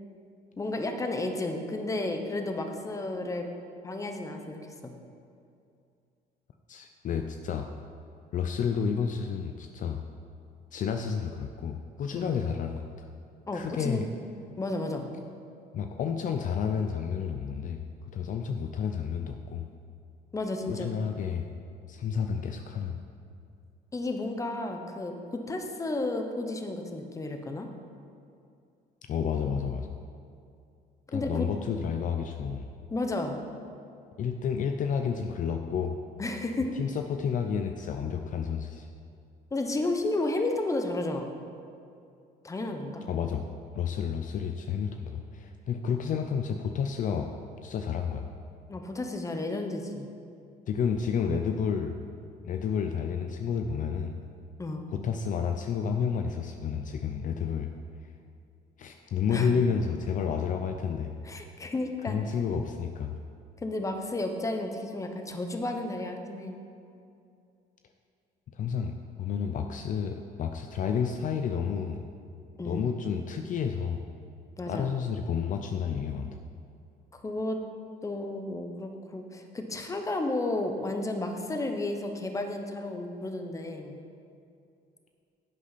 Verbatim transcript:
뭔가 약간 애증. 근데 그래도 막스를 방해하진 않았으면 좋겠어. 네, 진짜 러셀도 이번 시즌 진짜 지난 시즌도 그랬고 꾸준하게 잘하는 것 같아요. 어, 그치. 크게 맞아, 맞아. 막 엄청 잘하는 장면은 없는데 그렇다고 해서 엄청 못하는 장면도 없고 맞아, 진짜. 꾸준하게 삼, 사 등 계속하는. 이게 뭔가 그 보타스 포지션 같은 느낌이랄까나? 어, 맞아, 맞아, 맞아. 딱 근데 넘버 그, 투 드라이브 하기 좋은. 맞아. 일 등, 일 등 하긴 좀 글렀고 팀 서포팅 하기에는 진짜 완벽한 선수지. 근데 지금 심지어 뭐 해밀턴보다 잘하잖아. 당연한 건가? 아, 맞아. 러셀, 러셀이 진짜 해밀턴보다. 근데 그렇게 생각하면 진짜 보타스가 진짜 잘한 거야. 아, 보타스 잘 레전드지. 지금, 지금 레드불, 레드불 달리는 친구들 보면은 어. 보타스만한 친구가 한 명만 있었으면 지금 레드불 눈물 흘리면서 제발 와주라고 할 텐데 그런 그니까. 친구가 없으니까. 근데 막스 옆자리 어떻게 좀 약간 저주받은 자리 같긴 해. 항상 보면은 막스, 막스 드라이빙 스타일이 너무, 너무 응, 좀 특이해서 다른 맞아. 선수들이 못 맞춘다는 얘기가 많다. 그것도 뭐 그렇고 그 차가 뭐 완전 막스를 위해서 개발된 차라고 그러던데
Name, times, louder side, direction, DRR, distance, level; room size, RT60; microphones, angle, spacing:
voice 1, 0.6-3.5 3.8-4.9 12.1-12.3 13.5-14.1 14.6-15.1 20.3-20.9 23.9-25.1 25.5-27.7 31.1-31.5 32.9-33.4 36.2-36.7 39.5-41.3 42.4-43.0 48.7-50.1 54.6-54.9 59.3-59.5 61.2-62.2 63.6-66.6 72.6-72.9 74.6-74.9 77.2-77.6 78.0-83.9, left 2 dB, 20° left, 5 dB, 1.0 m, -32 dB
voice 2, 6.7-7.7 8.3-10.0 10.7-13.1 13.5-14.1 15.7-17.8 18.1-19.7 20.6-21.5 21.9-23.0 29.1-29.9 31.1-32.7 34.2-36.0 36.7-38.9 43.1-43.4 43.7-47.3 47.6-48.3 50.7-52.0 52.4-54.2 54.9-57.7 58.8-61.2 62.0-63.2 68.5-68.9 69.2-72.0 72.6-74.0 74.7-76.4, left 7 dB, 50° left, 5 dB, 0.6 m, -30 dB
10.5 x 8.5 x 4.2 m, 2.5 s
cardioid pair, 110°, 17 cm